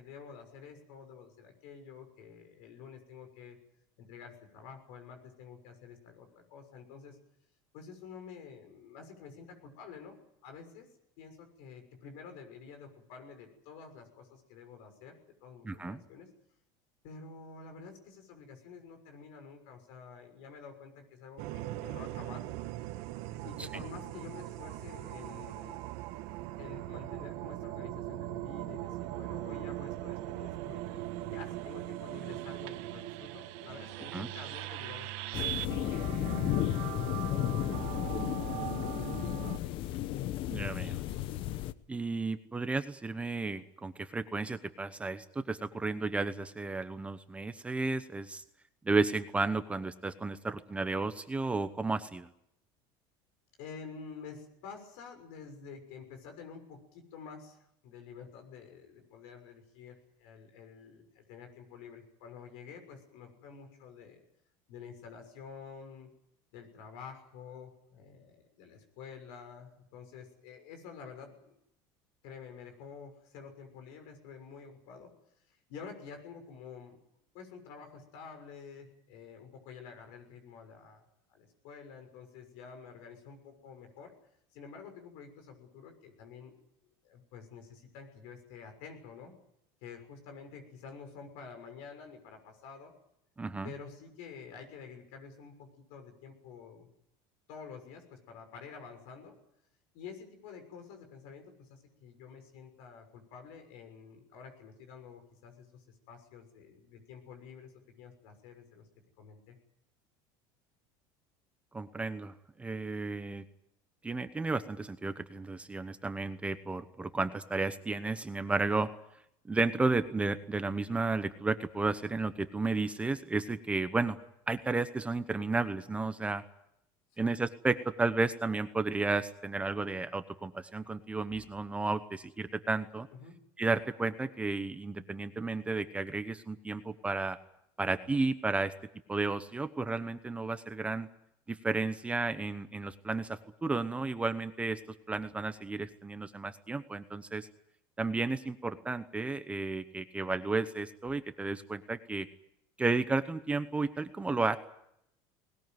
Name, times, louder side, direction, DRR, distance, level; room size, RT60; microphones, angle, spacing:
voice 1, 0.0-3.6 4.0-7.2 7.7-10.2 10.4-10.9 11.2-15.1 15.4-16.3 17.0-22.5 23.4-25.9 26.6-35.9 36.6-39.6 53.6-64.2 64.7-66.1 66.5-71.6 72.2-75.1 75.7-77.0 77.3-84.1 84.5-86.6 87.0-89.4 89.8-92.9 93.6-96.9 97.5-99.3 99.9-108.9 109.2-109.6 127.2-127.3 133.1-133.4, left 6 dB, 70° left, 6 dB, 6.5 m, -49 dB
voice 2, 15.6-16.0 34.1-34.3 40.5-41.0 41.9-48.4 48.8-52.3 93.4-93.7 111.7-112.3 112.6-113.4 114.0-118.9 119.5-124.2 124.5-126.4 127.2-133.1 133.6-137.4 137.8-138.7 139.1-141.1 141.5-144.8 145.1-147.5 148.0-152.3 152.8-154.6, right 3 dB, 10° right, 10 dB, 0.9 m, -33 dB
sound 1, 21.4-39.6, right 16 dB, 65° right, 1.5 m, -40 dB
sound 2, 35.3-41.7, left 13 dB, 50° left, 1.0 m, -33 dB
20.5 x 19.5 x 9.4 m, 0.75 s
cardioid pair, 155°, 12 cm